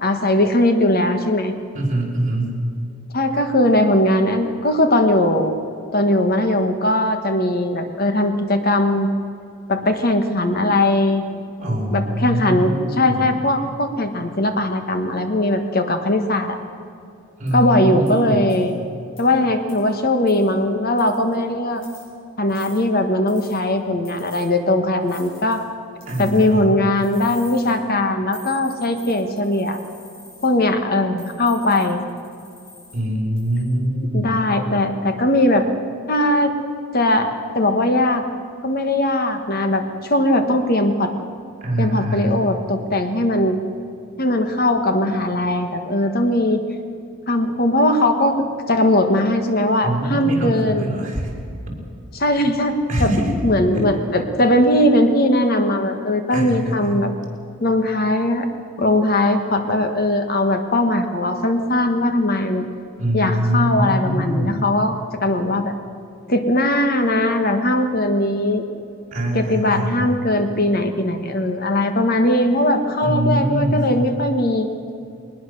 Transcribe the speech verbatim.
อาศัยวิคณิตอยู่แล้วใช่ไหมอือหืออือหือใช่ก็คือในผลงานนั้นก็คือตอนอยู่ตอนอยู่มัธยมก็จะมีแบบเออทำกิจกรรมแบบไปแข่งขันอะไรอ๋แบบแข่งขันอใช่ใช่พวกพวกแข่งขันศิลปหัตถกรรมอะไรพวกนี้แบบเกี่ยวกับคณิตศาสตร์อ่ะอืก็บ่อยอยู่ก็เลยมแต่ว่ายังไงก็ถือว่าโชคดีมั้งแล้วเราก็ไม่ได้เลือกคณะที่แบบมันต้องใช้ผลงานอะไรโดยตรงขนาดนั้นก็อ่แบบมีผลางานด้านวิชาการแล้วก็ใช้เกรดเฉลี่ยพวกเนี้ยเออเข้าไป อืได้มแต่แต่ก็มีแบบถ้าจะจะบอกว่ายากก็ไม่ได้ยากนะแบบช่วงที่แบบต้องเตรียมพอร์ตอ่เตรียมพอร์ตโฟลิโอาแบบตกแต่งให้มันให้มันเข้ากับมหาลัยแบบเออต้องมีคำคมเพราะว่าเขาก็จะกำหนดมาให้ใช่ไหมว่าอ๋อห้ามเกิมีคำคมนด้วยเหรอใช่ใช่ใช่แบบเหมือนเหมือนแบบจะเป็นพี่เป็นพี่แนะนำมาแบบเออต้ออ่งมีาคำแบบลงท้ายลงท้ายพอร์ตไว้แบบเออเอาแบบเป้าหมายของเราสั้นๆว่าทำไม อือยากเข้าอะไรประมาณนี้แล้วเขาก็จะกำหนดว่าแบบสิบหน้านะแบบห้ามเกินนี้อ่เกียรติบัตารห้ามเกินปีไหนปีไหนเอออะไรประมาณนี้เองเพราะแบบเข้าอืรอบแรกด้วยก็เลยไม่ค่อยมมี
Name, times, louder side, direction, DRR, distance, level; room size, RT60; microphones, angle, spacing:
voice 1, 0.0-1.5 3.1-5.5 5.9-9.1 9.7-11.2 11.9-16.6 17.5-18.7 19.2-21.8 22.4-25.7 26.2-29.8 30.4-32.0 34.1-35.7 36.1-36.5 36.9-38.2 38.6-41.1 41.8-43.6 44.2-46.6 47.3-50.9 52.1-53.1 53.4-57.1 57.6-58.5 58.8-62.6 63.1-65.7 66.3-68.6 69.3-74.7, left 1 dB, 45° left, 7 dB, 1.4 m, -19 dB
voice 2, 1.7-2.5 11.6-13.3 17.4-18.5 26.0-26.8 32.9-34.4 41.6-42.3 49.8-51.3 52.9-53.3 53.7-53.9 56.3-57.0 63.0-64.6 69.1-70.2 73.0-73.8, right 1 dB, 35° right, -2 dB, 5.1 m, -23 dB
sound 1, 17.5-17.6 18.1-18.2 18.5-18.7 19.2-19.3 19.7-19.9 20.3-20.5 21.0-21.3 21.7-22.1 22.5-22.8 23.3-23.6 24.0-24.5 25.0-25.6 26.0-26.6 27.0-27.8 28.3-30.5 31.2-33.0 33.4-33.7, left 2 dB, 75° left, 7.3 m, -45 dB
21.5 x 20.0 x 6.8 m, 2.4 s
head